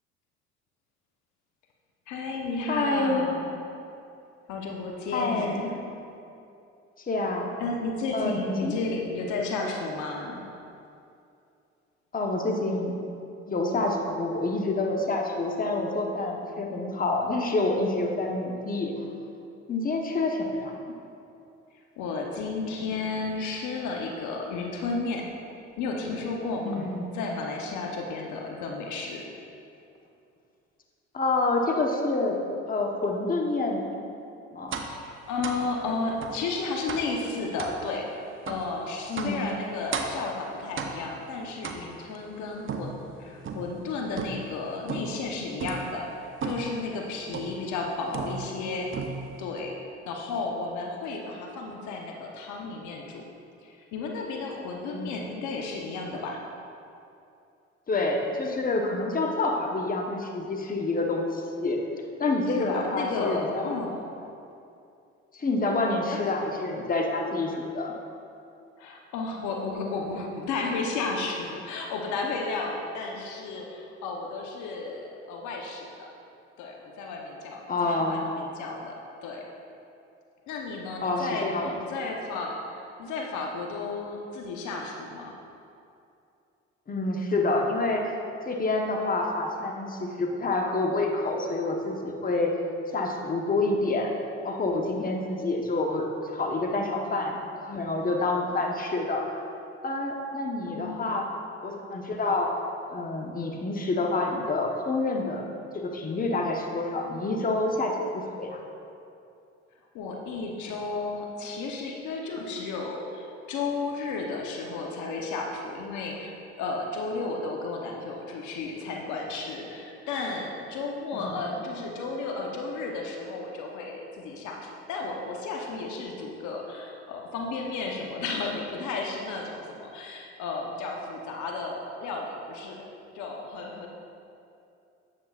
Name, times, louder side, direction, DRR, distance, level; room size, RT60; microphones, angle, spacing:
voice 1, 2.1-3.5 4.5-5.6 7.6-10.4 22.0-25.2 25.8-26.8 27.1-29.2 35.0-48.9 49.4-49.7 50.1-53.3 53.6-56.4 62.5-64.0 66.1-66.3 68.8-76.1 76.6-78.9 79.2-79.4 80.5-85.4 100.7-101.2 109.9-132.8 133.1-133.9, left 3 dB, 70° left, 0 dB, 0.9 m, -33 dB
voice 2, 2.7-3.3 5.1-5.9 7.1-7.5 8.1-8.7 12.1-12.9 13.5-18.9 19.7-20.7 26.7-27.1 31.1-32.4 32.7-33.8 34.5-34.8 39.1-39.5 54.9-55.2 57.9-61.8 62.2-63.7 65.3-68.0 77.7-78.3 81.0-81.7 86.9-88.2 88.5-92.5 92.9-94.1 94.4-99.4 99.8-101.3 101.6-102.5 102.9-105.4 105.7-108.6 121.1-121.4, left 2 dB, 30° left, 1 dB, 1.0 m, -28 dB
Tapping Metal Radiator A, 34.7-35.0 35.4-35.7 36.2-36.4 36.9-37.2 37.6-37.8 38.5-38.7 39.2-39.4 39.9-40.3 40.8-41.2 41.6-42.2 42.7-43.8 44.2-44.6 44.9-45.2 45.6-45.9 46.4-46.8 47.3-47.7 48.1-48.6 48.9-49.4, right 5 dB, 40° right, 0.8 m, -35 dB
9.5 x 7.5 x 2.4 m, 2.6 s
supercardioid pair, 65°, 30 cm